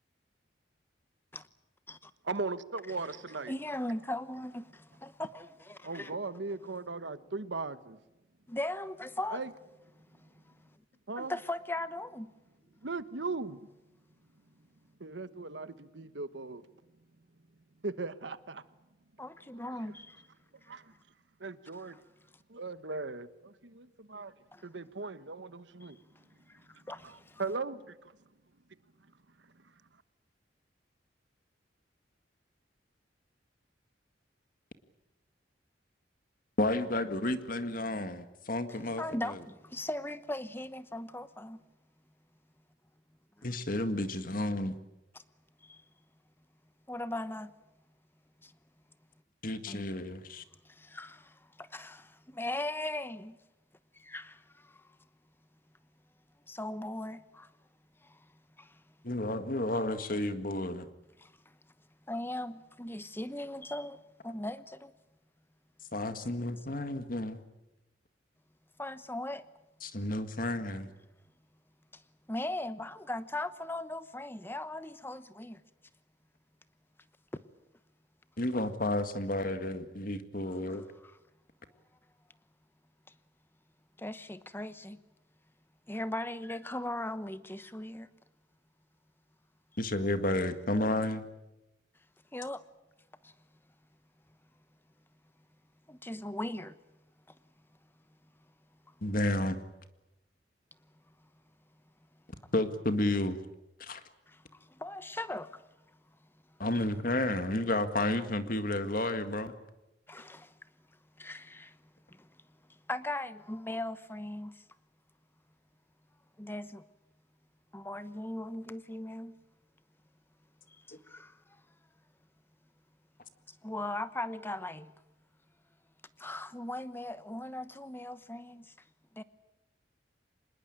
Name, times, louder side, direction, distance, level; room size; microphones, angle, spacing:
voice 1, 2.2-3.5 5.8-8.0 9.3-9.5 11.1-11.4 12.8-13.6 15.0-16.7 17.8-18.6 20.7-20.9 21.4-22.0 22.5-24.3 24.6-26.0 27.0-28.0, right 3 dB, 80° right, 1.2 m, -38 dB
voice 2, 3.5-6.2 8.5-9.4 10.2-10.7 11.2-12.3 19.2-20.3 20.6-20.7 24.5-24.6 25.8-25.9 26.5-27.4 38.7-41.6 43.4-43.5 45.6-45.8 46.9-47.5 48.4-48.5 49.7-49.9 50.6-53.4 53.9-54.8 56.5-57.5 58.0-58.3 58.6-58.8 61.2-61.6 62.1-64.9 68.8-69.4 71.9-72.0 72.3-75.6 80.7-81.2 84.0-85.0 85.9-88.1 92.3-92.6 93.2-93.3 95.9-96.8 97.3-97.4 104.3-105.6 106.7-106.8 110.1-110.5 111.2-111.8 112.1-112.4 112.7-114.6 116.4-116.8 117.7-119.4 120.7-121.6 123.5-125.0 126.2-128.7 129.1-129.2, left 1 dB, 10° left, 1.0 m, -39 dB
voice 3, 36.6-39.4 43.4-44.8 49.4-50.4 59.0-60.9 65.9-67.4 69.8-70.9 78.4-80.8 89.8-91.3 99.0-99.6 102.5-103.4 103.8-104.0 106.6-109.5, left 1 dB, 50° left, 1.9 m, -31 dB
26.0 x 20.5 x 9.0 m
head